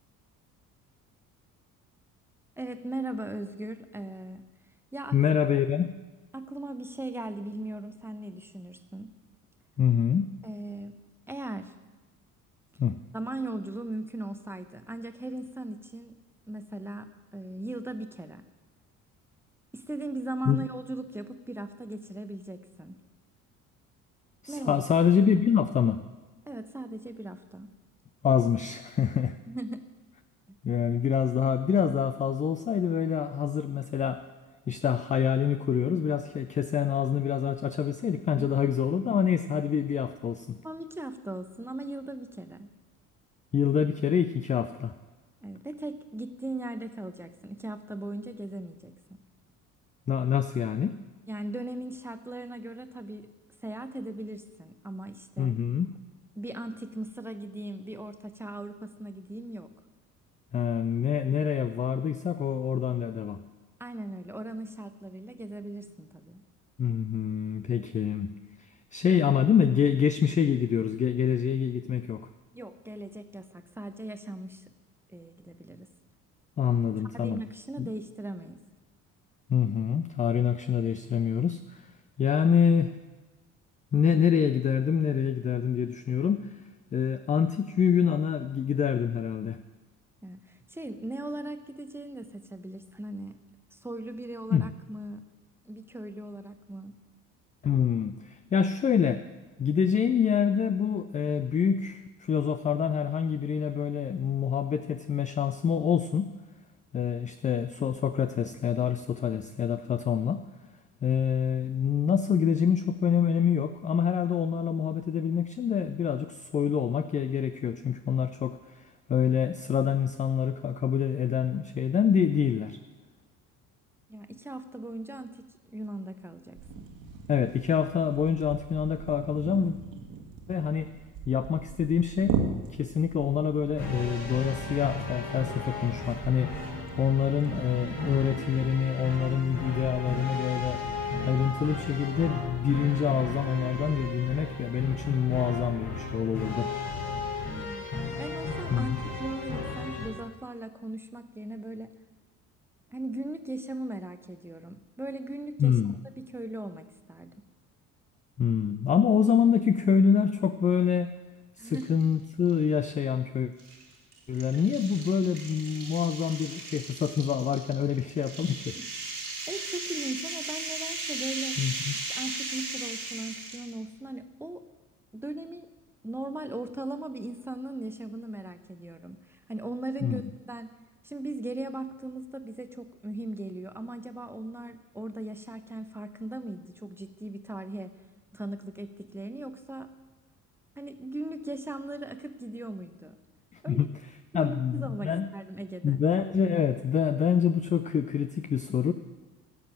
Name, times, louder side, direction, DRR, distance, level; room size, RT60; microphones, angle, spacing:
voice 1, 2.6-4.4 4.9-5.2 6.3-9.1 10.4-10.9 11.3-11.7 13.1-16.2 16.5-18.5 19.7-23.0 24.5-24.8 26.5-27.7 29.5-29.8 30.5-30.6 38.4-38.5 40.6-42.7 45.4-48.9 51.3-53.3 53.6-55.5 56.4-59.7 63.8-66.4 72.5-74.6 75.1-75.9 76.9-78.6 90.2-93.4 93.7-95.2 95.6-96.9 124.1-126.9 147.4-147.8 148.2-152.0 152.9-155.8 156.2-157.3 161.6-161.9 168.7-171.6 171.9-174.7 175.1-175.7 176.0-180.8 181.0-187.9 188.3-189.9 190.8-193.2 193.6-193.9 194.3-196.0, right 1 dB, 5° right, 9 dB, 0.9 m, -38 dB
voice 2, 5.1-5.9 9.8-10.3 12.8-13.0 20.5-20.6 24.4-26.0 28.2-29.4 30.6-34.2 34.7-40.6 43.5-44.9 50.1-51.0 55.4-55.9 60.5-63.4 66.8-68.3 68.6-72.3 76.6-77.4 77.8-77.9 79.5-81.9 82.2-83.0 83.9-86.5 86.9-89.6 94.5-94.7 97.6-99.2 99.6-106.3 106.9-110.4 111.0-118.8 119.1-122.8 127.3-129.7 130.5-130.9 131.3-132.4 132.7-136.5 137.0-140.8 141.2-146.7 148.7-149.0 155.6-156.0 158.4-161.1 161.6-163.5 164.3-168.8 171.6-171.9 180.0-180.3 193.7-194.0 194.3-195.3 195.8-198.9, left 7 dB, 20° left, 11 dB, 0.4 m, -26 dB
sound 1, 126.6-140.0, right 5 dB, 50° right, 1.7 m, -38 dB
sound 2, 133.8-150.1, left 3 dB, 55° left, 3.9 m, -35 dB
sound 3, 161.6-162.1 162.5-162.6 163.6-173.7, right 3 dB, 85° right, 2.3 m, -37 dB
16.5 x 7.1 x 7.3 m, 1.3 s
figure-of-eight pair, 55°, 43 cm